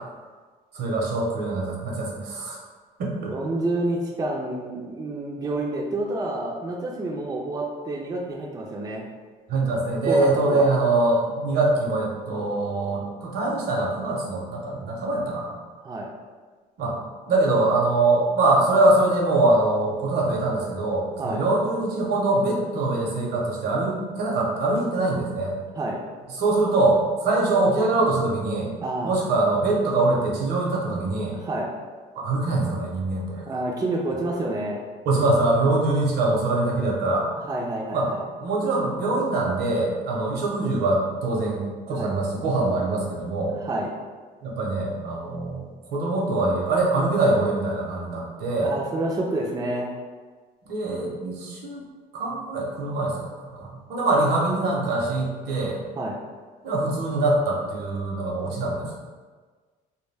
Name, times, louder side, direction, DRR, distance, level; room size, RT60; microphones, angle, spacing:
voice 1, 0.7-2.6 3.0-3.3 9.5-15.6 16.8-16.9 17.3-25.5 26.3-28.7 29.0-31.3 32.1-33.4 35.1-37.3 37.9-38.1 38.4-41.6 41.9-43.6 44.4-48.7 50.7-51.8 52.1-55.8 56.6-59.0, right 2 dB, 70° right, -3 dB, 0.7 m, -23 dB
voice 2, 3.3-9.0 10.1-10.7 15.8-16.1 21.2-21.4 25.8-26.0 28.8-29.2 31.4-31.7 33.5-34.8 37.4-38.2 41.9-42.1 43.6-43.9 48.6-49.9 56.0-56.2, right 2 dB, 20° right, -1 dB, 0.4 m, -28 dB
2.2 x 2.1 x 3.3 m, 1.4 s
cardioid pair, 110°, 17 cm